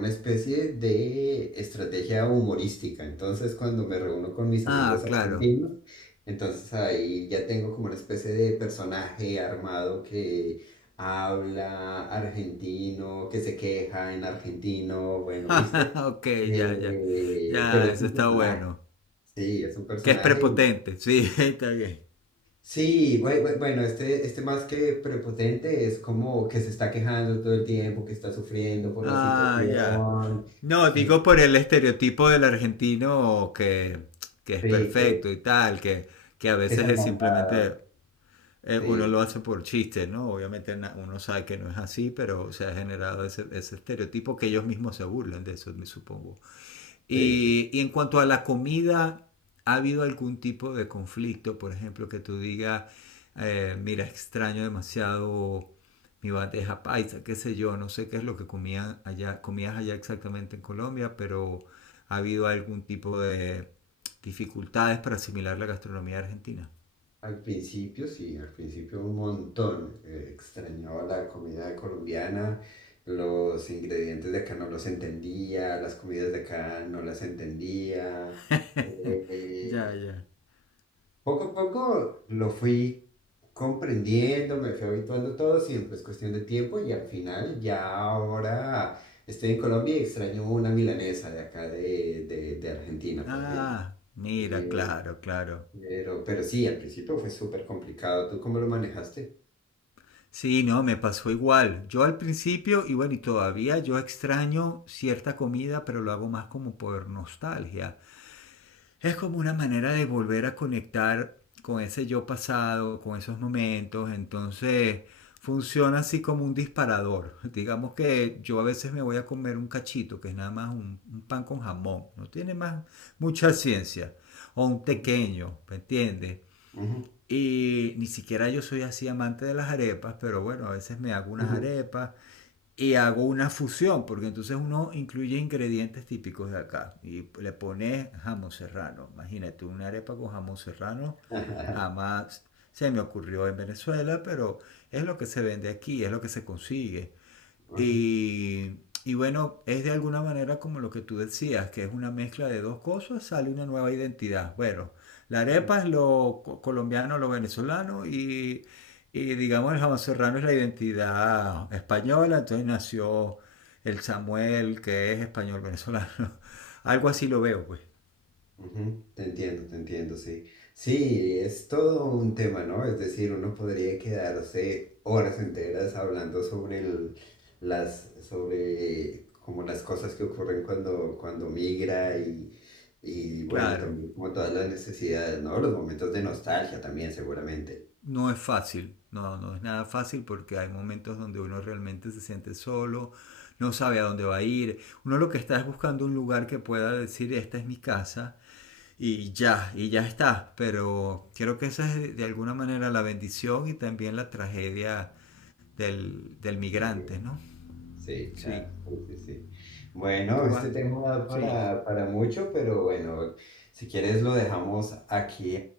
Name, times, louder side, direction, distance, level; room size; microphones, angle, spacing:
voice 1, 0.0-15.9 16.4-18.6 19.4-20.6 22.6-30.4 30.9-31.1 34.6-35.2 36.7-37.6 38.8-39.1 47.1-47.4 67.2-78.4 78.8-79.9 81.3-83.0 83.6-93.7 94.4-94.9 95.7-99.3 126.7-127.1 131.4-131.6 141.3-141.8 147.7-148.0 168.6-177.3 177.6-187.8 206.7-207.1 208.1-215.6, equal, 20° left, 1.4 m, -29 dB
voice 2, 4.7-5.4 15.5-16.9 17.2-18.7 20.0-22.0 29.0-30.0 30.6-34.0 34.5-37.7 38.6-49.2 49.7-55.6 56.2-63.7 64.2-66.7 78.4-79.1 79.6-80.2 93.3-93.9 94.2-95.6 100.3-108.6 109.0-111.3 111.6-126.3 127.3-132.5 132.8-141.1 141.7-142.4 142.8-147.4 147.8-148.8 149.1-163.3 163.8-167.8 183.5-183.9 188.0-205.5 205.8-209.3 210.4-210.7 211.3-211.6, left 6 dB, 85° left, 0.4 m, -28 dB
6.9 x 4.4 x 3.4 m
head